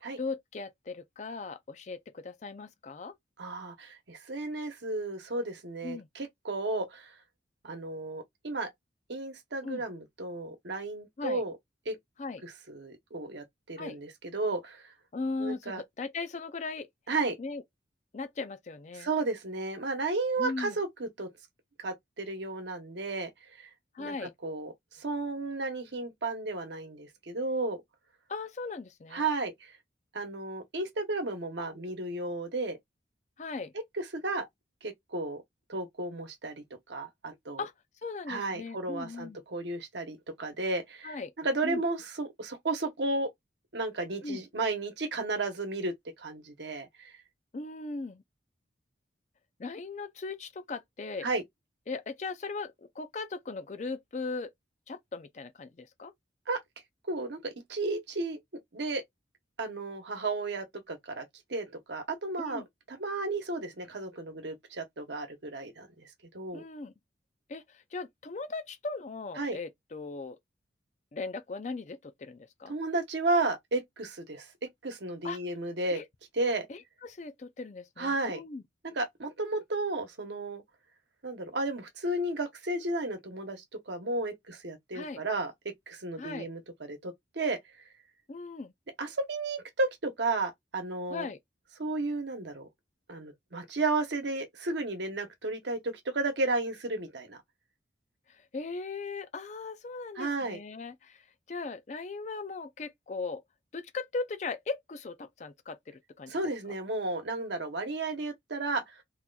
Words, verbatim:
はい。どう付き合ってるか教えてくださいますか？ああ、エスエヌエス、そうですね。うん。結構、あの、今、インスタうん。グラムと ライン はい。と はい。X をやってはい。るんですけど、うーん、その、なんか大体そのぐらい、はい。ね、なっちゃいますよね。そうですね。ま、ライン は家うん。族と使ってる用なんで、なんかはい。こう、そんなに頻繁ではないんですけど、ああ、そうなんですね。はい。あの、インスタグラムも、ま、見る用で、はい。X が結構投稿もしたりとか、あとあ、そうなんですはい、フォね。うんロワーさんとうん。交流したりとかで、はい。なんかどれうん。もそそこそこ、なんかにうん。ち毎日必ず見るって感じで。うーん。ライン の通知とかって、はい。え、え、じゃあそれはご家族のグループチャットみたいな感じですか？あ、結構なんかいちいちで、あの、母親とかから来てとか、あと、まあ、うん。たまにそうですね、家族のグループチャットがあるぐらいなんですけど。うん。え、じゃあ友達との、はい。えっと、連絡は何で取ってるんですか？友達は X です。X のあ、DM で来てえ、X で取ってるんですね。うはい。ん。なんかもともとその、なんだろう、あ、でも普通に学生時代の友達とかも X やってるはい。から、X のはい。DM とかで取ってうん。で、遊びに行く時とか、あの、はい。そういうなんだろう、あの、待ち合わせですぐに連絡取りたい時とかだけ ライン するみたいな。ええ、ああ、そうなんですはい。ね。じゃあ、ライン はもう結構、どっちかっていうとじゃあ、X をたくさん使ってるって感じですか？そうですね、もうなんだろう、割合で言ったら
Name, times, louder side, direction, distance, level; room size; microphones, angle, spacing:
voice 1, 0.2-3.1 5.8-6.1 9.6-9.8 11.2-11.4 12.2-12.4 13.8-14.0 15.1-16.9 17.4-17.6 18.1-19.1 20.4-20.8 23.9-24.3 28.3-29.3 33.4-33.7 37.6-37.7 38.0-39.4 41.0-41.3 41.6-41.8 44.2-44.4 47.5-48.2 49.6-51.3 51.9-54.5 54.9-56.1 62.4-62.7 66.5-66.9 67.5-70.4 71.1-72.7 75.2-75.4 75.9-76.1 76.7-78.6 84.9-85.2 86.2-86.5 88.3-88.7 91.1-91.4 98.3-103.4 103.7-106.3, left 3 dB, 40° left, 0.4 m, -38 dB
voice 2, 3.4-7.1 7.6-8.7 9.1-11.5 11.9-12.0 12.4-14.9 15.4-15.8 17.1-17.4 19.0-21.3 21.8-23.3 23.6-23.7 24.0-24.1 24.4-27.8 29.1-29.7 30.1-32.8 34.0-34.5 34.8-35.4 35.7-37.6 38.3-43.3 43.7-45.9 46.2-47.1 51.2-51.4 56.5-56.6 57.1-58.4 58.7-59.0 59.6-61.2 61.5-62.6 62.9-65.9 66.3-66.6 69.4-69.6 72.7-76.0 76.3-76.7 78.0-78.4 78.8-80.6 81.2-85.5 85.9-87.6 89.0-91.3 91.8-92.7 93.1-97.4 100.2-100.6 106.3-109.0, right 2 dB, 70° right, 1.0 m, -33 dB
3.9 x 2.8 x 2.3 m
head